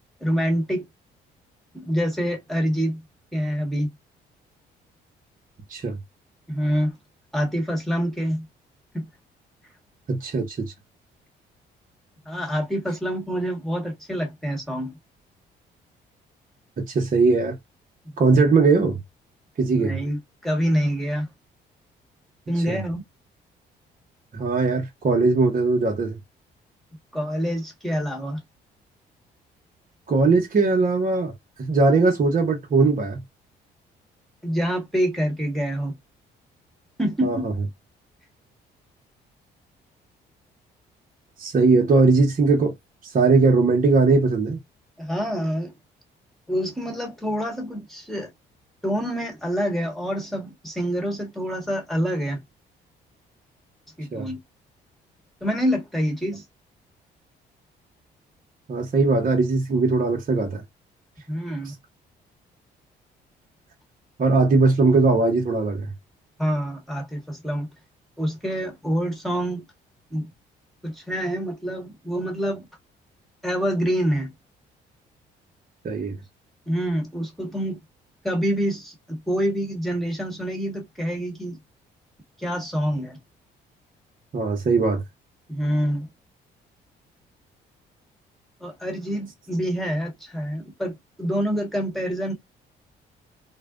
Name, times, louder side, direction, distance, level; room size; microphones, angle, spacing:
voice 1, 0.2-0.8 1.7-3.0 3.3-3.9 6.5-7.0 7.3-8.5 8.9-9.0 12.2-15.0 19.7-21.3 22.5-23.0 27.1-28.4 34.4-36.0 37.0-37.5 45.0-45.7 46.5-48.3 48.8-52.4 54.0-54.4 55.4-56.4 61.3-61.7 66.4-67.7 68.2-69.6 70.1-70.3 70.8-72.7 73.4-74.3 76.7-77.8 78.2-81.6 82.4-83.2 85.5-86.1 88.6-92.3, equal, ahead, 1.2 m, -26 dB
voice 2, 10.1-10.7 16.9-17.5 18.2-19.0 19.6-20.0 22.7-22.8 24.3-26.2 30.1-31.3 31.6-33.2 37.2-37.5 41.4-42.7 43.0-44.6 54.1-54.3 58.7-60.6 64.2-65.9 75.8-76.2 84.3-85.0, right 3 dB, 40° right, 0.9 m, -20 dB
2.5 x 2.1 x 2.3 m
supercardioid pair, 60°, 20 cm